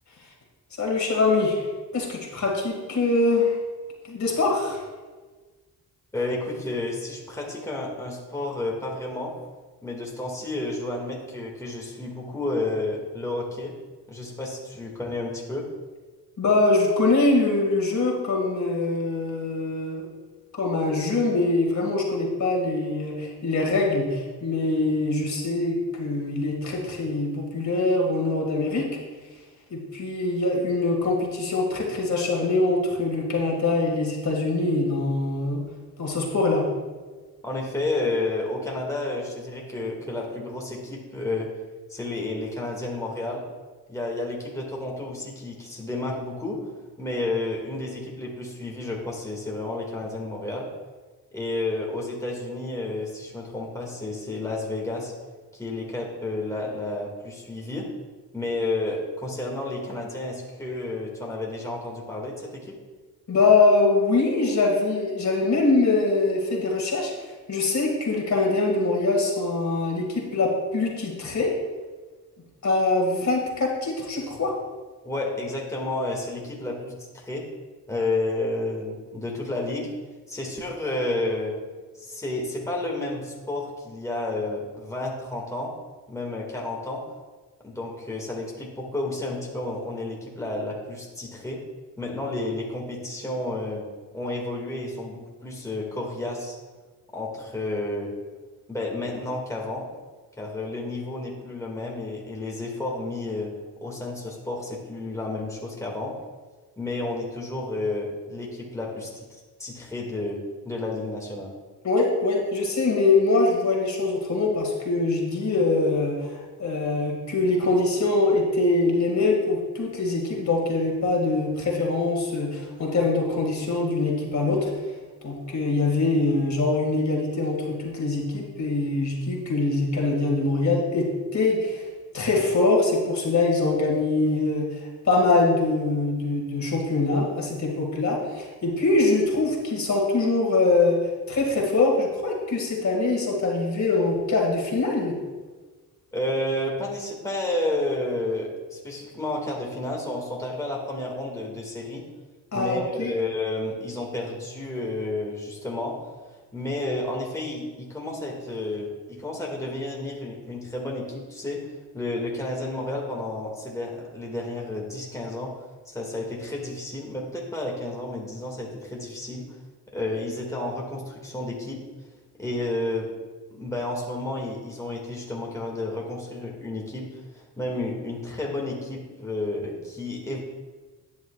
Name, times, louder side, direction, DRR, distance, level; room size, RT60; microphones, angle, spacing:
voice 1, 0.8-1.6 1.9-3.6 4.1-4.8 16.4-20.1 20.6-28.9 29.7-35.6 36.0-36.6 63.3-71.5 72.6-74.5 111.8-124.7 125.2-131.1 131.3-131.8 132.1-145.1 152.5-153.1, left 3 dB, 50° left, -1 dB, 2.1 m, -23 dB
voice 2, 6.1-9.3 9.8-13.7 14.1-15.7 37.4-41.5 41.9-43.4 43.9-46.6 47.0-50.7 51.3-55.1 55.5-57.9 58.3-62.8 75.0-77.4 77.9-79.9 80.3-81.6 81.9-85.7 86.1-87.0 87.6-91.6 92.0-93.9 94.1-96.6 97.1-98.1 98.7-99.8 100.4-103.5 103.8-106.1 106.8-111.5 146.1-152.0 152.5-156.1 156.5-165.5 165.9-169.4 169.9-171.8 172.4-173.1 173.5-180.4, left 2 dB, 10° left, -2 dB, 2.1 m, -31 dB
10.5 x 9.4 x 2.4 m, 1.3 s
cardioid pair, 75°, 37 cm